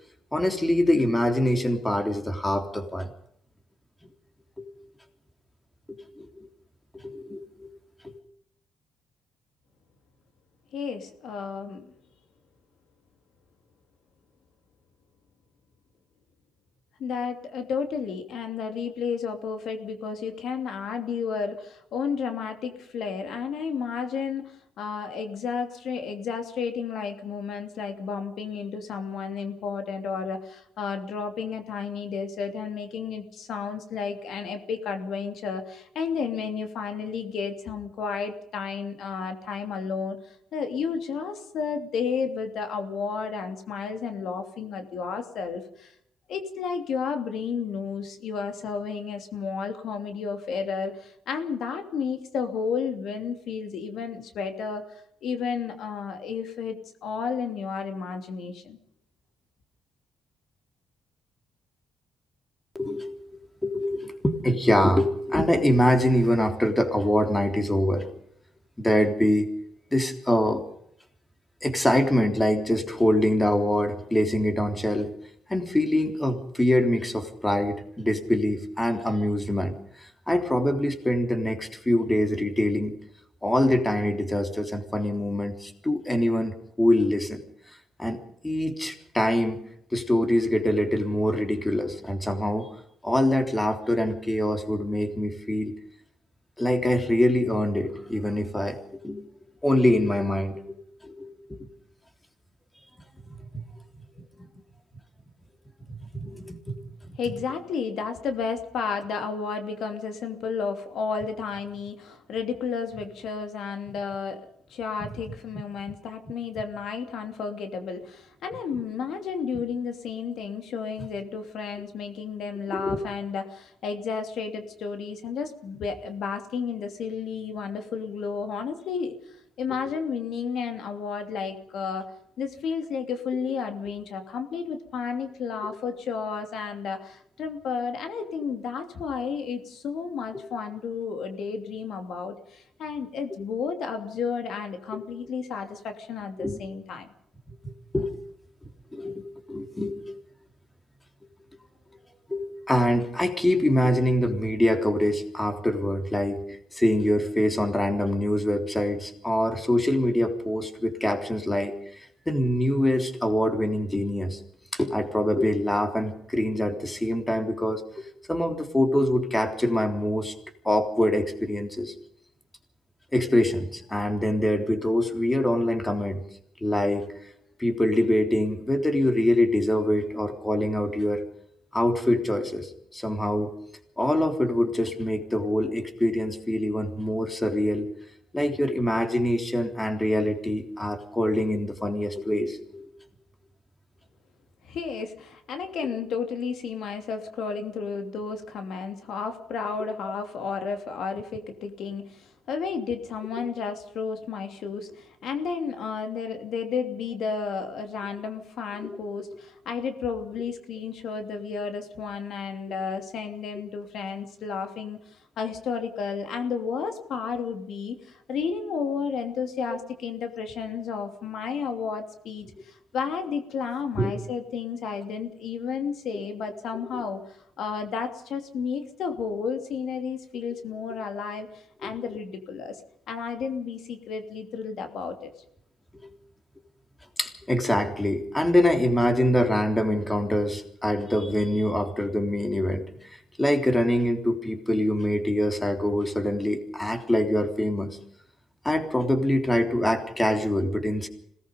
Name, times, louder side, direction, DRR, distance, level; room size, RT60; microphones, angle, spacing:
voice 1, 0.3-3.1 4.6-4.7 5.9-6.5 6.9-7.7 8.0-8.1 62.8-63.1 63.6-68.1 68.8-69.5 69.9-70.6 71.6-75.1 75.5-82.9 83.4-87.4 87.7-89.6 89.9-92.7 93.0-95.7 96.6-98.8 99.0-99.3 99.6-100.6 101.0-101.6 103.4-103.6 105.9-107.2 115.0-115.1 122.7-123.0 144.9-145.0 146.4-146.6 147.6-148.1 148.9-150.1 152.3-164.4 164.7-170.3 170.6-171.9 173.1-176.2 176.6-177.3 177.6-181.2 181.7-183.5 184.0-187.9 188.3-192.9 203.4-203.5 208.8-209.0 224.0-224.1 226.1-226.2 226.9-227.0 231.8-232.0 237.2-248.0 248.6-251.1, left 1 dB, 15° left, 6 dB, 3.5 m, -25 dB
voice 2, 10.7-11.9 17.0-45.9 46.3-56.8 57.0-58.8 107.2-129.1 129.6-132.1 132.4-147.1 194.6-232.8 233.1-235.3, left 6 dB, 75° left, 6 dB, 2.9 m, -32 dB
26.5 x 19.0 x 5.3 m, 0.70 s
cardioid pair, 90°, 0 cm